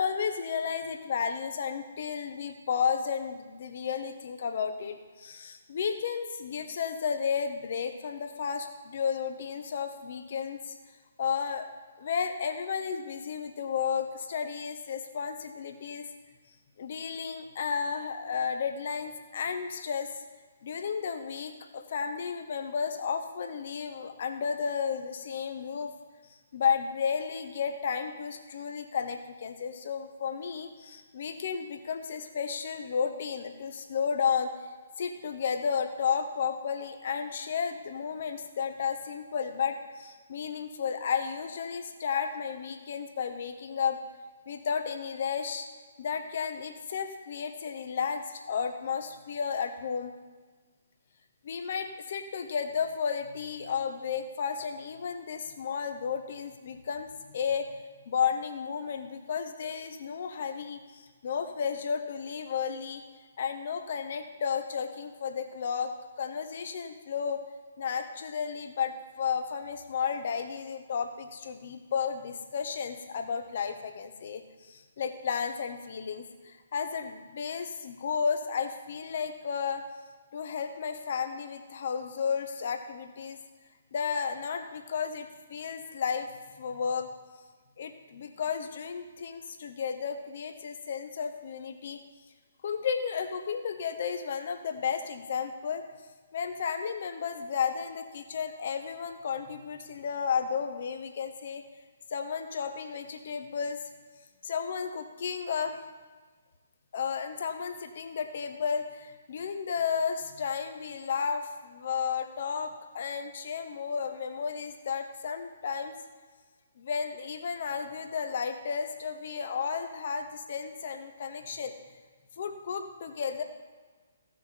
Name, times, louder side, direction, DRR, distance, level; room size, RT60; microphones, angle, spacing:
voice 1, 0.0-10.7 11.2-11.7 12.0-16.1 16.8-20.1 20.6-25.9 26.5-34.5 35.0-44.0 44.5-45.7 46.0-50.1 51.4-57.7 58.1-63.0 63.4-65.9 66.2-67.4 67.8-79.8 80.3-83.4 83.9-86.3 86.6-87.1 87.8-92.0 92.6-95.8 96.3-101.6 102.1-103.8 104.4-105.8 106.9-115.9 116.8-121.7 122.4-123.4, left 6 dB, 45° left, 7 dB, 1.2 m, -33 dB
15.5 x 6.4 x 4.5 m, 1.4 s
figure-of-eight pair, 130°, 0 cm